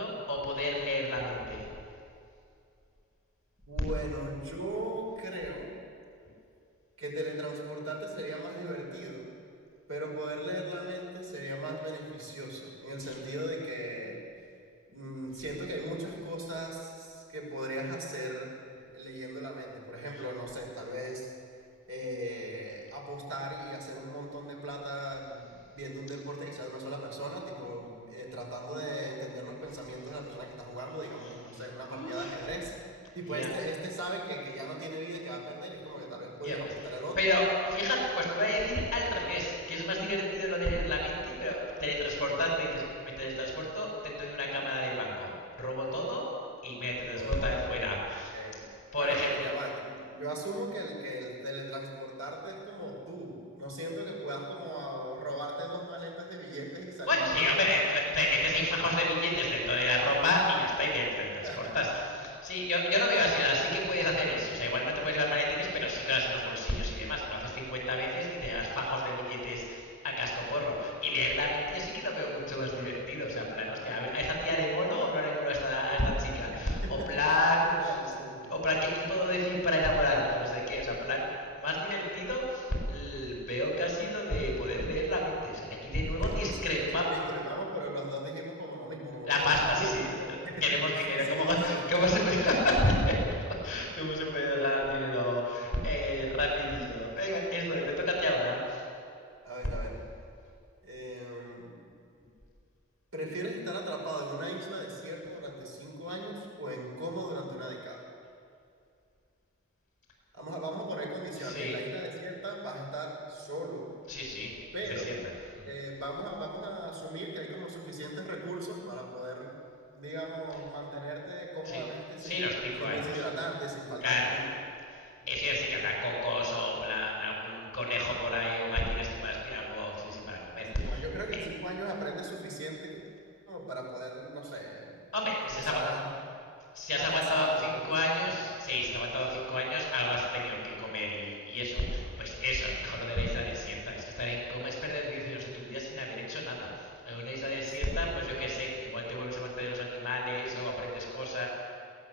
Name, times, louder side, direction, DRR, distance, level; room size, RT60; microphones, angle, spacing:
voice 1, 0.0-1.7 31.9-32.3 33.3-33.5 36.4-36.7 37.2-46.3 46.6-48.3 48.9-49.5 57.1-61.5 61.7-77.9 78.5-87.0 89.3-90.1 90.6-93.2 93.6-98.8 111.4-111.7 114.1-114.5 114.9-115.1 115.6-115.7 121.7-121.8 122.2-123.2 124.0-124.3 124.9-131.0 135.1-135.8 136.7-146.7 147.1-151.5, left 1 dB, 40° left, -1 dB, 7.5 m, -31 dB
voice 2, 3.6-5.7 7.0-9.3 9.9-14.2 14.9-18.5 18.9-21.3 21.9-32.7 33.1-37.2 47.1-47.9 48.3-48.6 49.0-57.9 61.4-61.8 76.5-77.1 77.8-78.6 86.0-90.7 91.2-91.8 99.4-100.0 100.8-101.8 103.1-108.0 110.3-113.9 114.7-115.1 115.7-119.6 119.9-122.4 122.8-124.6 130.6-133.0 133.5-134.9 135.4-136.0 137.0-137.8 138.2-138.3 148.0-148.2, right 1 dB, 80° right, 0 dB, 6.0 m, -38 dB
22.0 x 18.0 x 8.7 m, 2.4 s
head